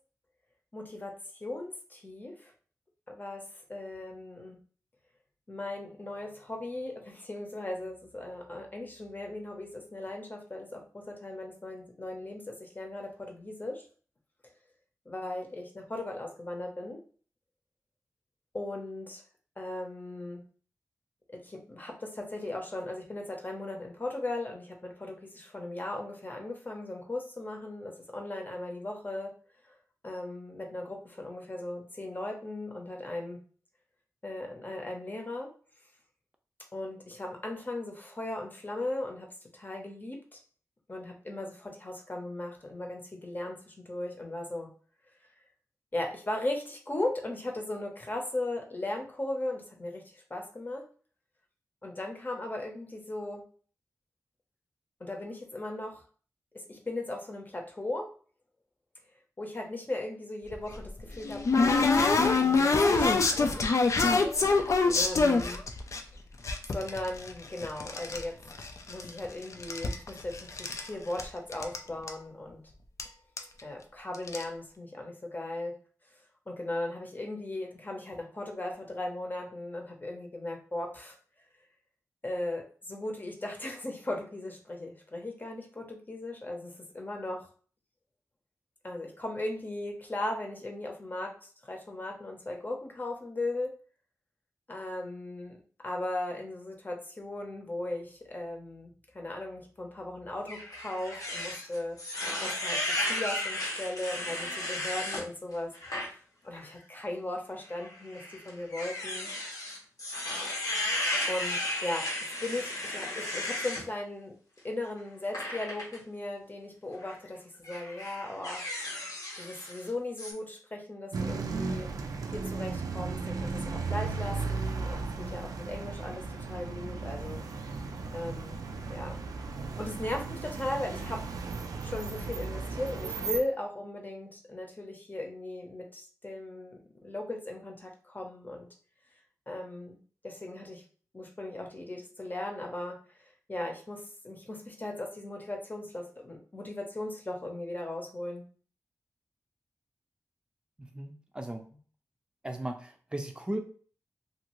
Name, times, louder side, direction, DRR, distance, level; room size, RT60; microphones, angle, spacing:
voice 1, 0.7-1.1 1.4-2.5 3.1-3.4 3.7-4.6 5.5-13.9 15.1-17.0 18.5-19.2 19.6-20.4 21.3-29.3 29.6-29.8 30.0-33.4 34.2-35.5 36.7-39.3 39.5-40.4 40.9-44.7 45.9-50.8 51.8-53.4 55.0-56.0 56.5-58.0 59.4-63.7 64.9-65.6 66.7-68.3 68.9-72.6 73.6-75.7 76.5-81.2 82.2-87.5 88.8-93.7 94.7-95.6 95.8-102.0 102.4-105.7 106.4-109.3 110.7-110.8 111.3-112.0 112.4-114.3 114.6-118.6 119.4-121.9 122.3-127.4 128.1-128.6 128.9-129.2 129.8-131.2 131.8-138.7 139.5-140.0 140.2-140.8 141.1-143.0 143.5-148.5, left 1 dB, 30° left, 2 dB, 0.7 m, -37 dB
sound 1, 60.5-66.0 66.4-68.2 68.5-69.3 69.5-70.9 71.2-71.3 71.5-71.8 72.1-72.2 73.0-73.1 73.4-73.6 74.1-74.4, left 3 dB, 55° left, 0.4 m, -25 dB
sound 2, 100.5-105.2 105.7-106.1 106.5-106.7 107.7-113.8 115.3-116.0 116.9-117.2 117.6-119.9 120.2-120.3, left 1 dB, 75° left, 0.8 m, -34 dB
sound 3, 121.1-133.4, right 4 dB, 80° right, 0.3 m, -35 dB
voice 2, 150.8-151.6 152.4-153.6, right 1 dB, 15° right, 4 dB, 0.6 m, -36 dB
2.6 x 2.5 x 3.0 m, 0.42 s
wide cardioid pair, 85°, 6 cm